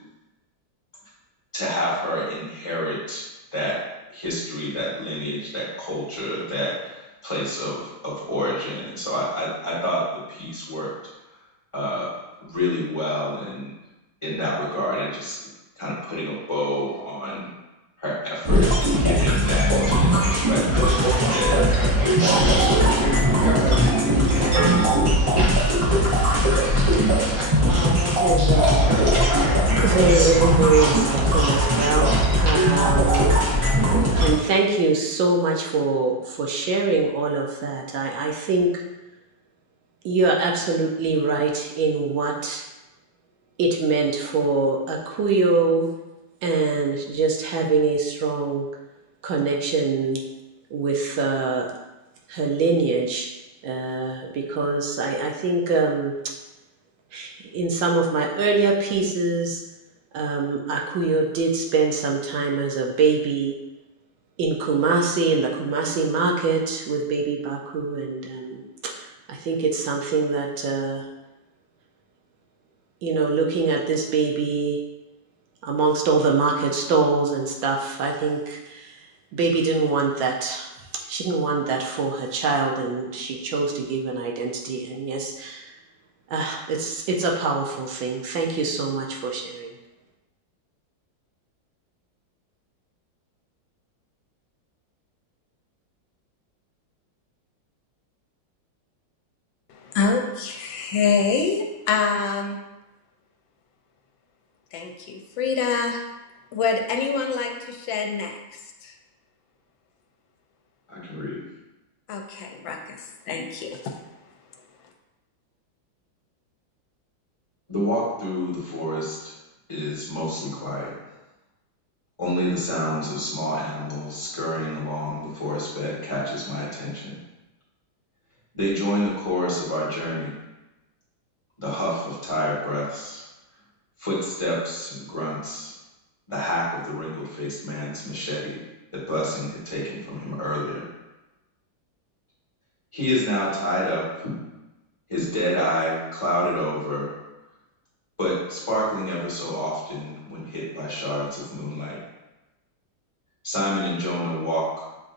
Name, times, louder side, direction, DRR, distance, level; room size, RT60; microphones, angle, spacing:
voice 1, 1.5-3.2 3.5-3.8 4.1-10.9 11.7-12.1 12.4-13.7 14.2-15.4 15.8-17.5 18.0-23.2 110.9-111.4 117.7-119.3 119.7-120.9 122.2-127.2 128.5-130.4 131.6-133.2 134.0-135.7 136.3-138.6 138.9-140.8 142.9-144.3 145.1-147.1 148.2-152.0 153.4-154.9, equal, 20° left, -8 dB, 1.1 m, -28 dB
sound 1, 18.4-34.3, equal, 40° right, 0.4 m, -19 dB
voice 2, 27.6-29.0 29.8-32.1 32.3-33.3 33.6-33.7 34.2-38.8 40.0-42.6 43.6-45.9 46.4-48.7 49.2-50.2 50.7-51.7 52.3-53.3 53.6-56.1 57.1-59.6 60.1-63.5 64.4-71.0 73.0-74.8 75.6-79.0 79.3-80.7 81.1-85.7 86.3-89.7, right 4 dB, 80° right, -1 dB, 1.4 m, -23 dB
voice 3, 99.7-102.6 104.7-106.0 106.5-108.9 112.1-114.0, left 5 dB, 80° left, 3 dB, 1.3 m, -26 dB
7.4 x 2.6 x 2.5 m, 1.0 s
omnidirectional pair, 2.1 m